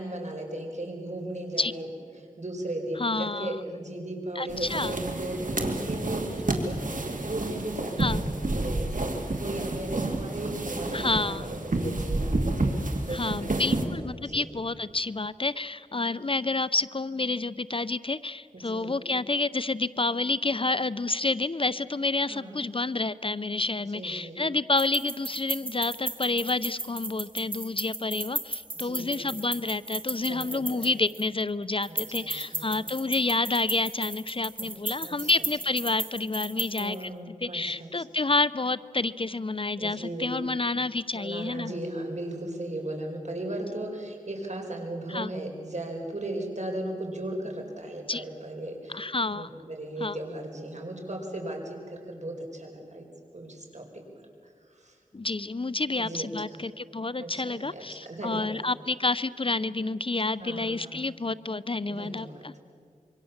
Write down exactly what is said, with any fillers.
बना लेते हैं कहीं घूमने जी। जाए दूसरे दिन करके हाँ, जी दीपावली के अच्छा। पहले दो दिन तीन दिन मतलब घूमने भी जाते हाँ, हैं पूरे पूरी मेरे हमारे सोसाइटी में हाँ। मनाते हैं ये चीज़ तो हाँ, बिल्कुल मतलब ये जी, बहुत अच्छी बात है और मैं अगर आपसे कहूँ मेरे जो पिताजी थे, तो वो जी, क्या थे कि जैसे दीपावली के ह अ, दूसरे दिन वैसे तो मेरे यहाँ सब कुछ हाँ, बंद रहता है मेरे शहर में, जी, है ना? जी, दीपावली के दूसरे दिन ज़्यादातर परेवा जिसको हम बोलते हैं दूज या परेवा, तो उस दिन सब जी, बंद रहता है, तो उस दिन हम बंद लोग रहता मूवी है। देखने ज़रूर जाते थे। अच्छा, हाँ, तो अच्छा। मुझे याद आ गया अचानक से आपने बोला, हम भी अच्छा, अपने अच्छा। परिवार परिवार में ही जाया करते थे। हाँ, अच्छा, तो अच्छा। त्योहार बहुत तरीके से मनाए जा जी, सकते हैं और मनाना भी चाहिए, है मनाना ना? जी हाँ, बिल्कुल सही बोला मैं परिवार तो एक ख़ास अनुभव हाँ, है, जा पूरे रिश्तेदारों को जोड़ कर रखता है जी। पर पर ये हाँ, पर ये हाँ। त्योहार जी हाँ, मुझको आपसे बातचीत कर, कर बहुत अच्छा लगा इस इस टॉपिक पर। जी, जी, मुझे भी जी, आपसे बात अच्छा करके बहुत अच्छा अच्छा लगा लगा। और धन्यवाद। आपने काफ़ी पुराने दिनों की याद दिलाई, इसके हाँ, लिए बहुत-बहुत धन्यवाद आपका। धन्यवाद।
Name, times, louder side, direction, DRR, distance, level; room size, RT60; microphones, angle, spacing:
voice 1, 0.0-1.9 2.1-9.1 9.4-13.9 14.2-14.5 18.5-18.9 22.3-22.6 23.8-24.4 28.7-29.3 30.3-30.9 31.9-32.9 34.6-34.7 35.0-35.3 36.7-37.9 39.8-40.5 41.1-53.1 53.3-53.9 54.2-55.0 56.0-56.6 57.2-58.7 60.4-61.2 61.9-62.7, right 1 dB, 60° right, 2 dB, 4.9 m, -37 dB
voice 2, 3.0-3.5 4.4-4.9 8.0-8.2 10.9-11.5 13.1-37.1 37.4-41.7 45.1-45.3 48.1-48.2 48.9-49.5 50.0-50.2 55.1-62.5, left 3 dB, 40° left, 16 dB, 0.5 m, -29 dB
sound 1, 4.5-13.8, right 2 dB, 75° right, 2.6 m, -30 dB
sound 2, 24.8-31.4 31.8-37.0, right 2 dB, 40° right, 2.2 m, -35 dB
26.5 x 24.0 x 7.2 m, 2.1 s
wide cardioid pair, 45°, 14 cm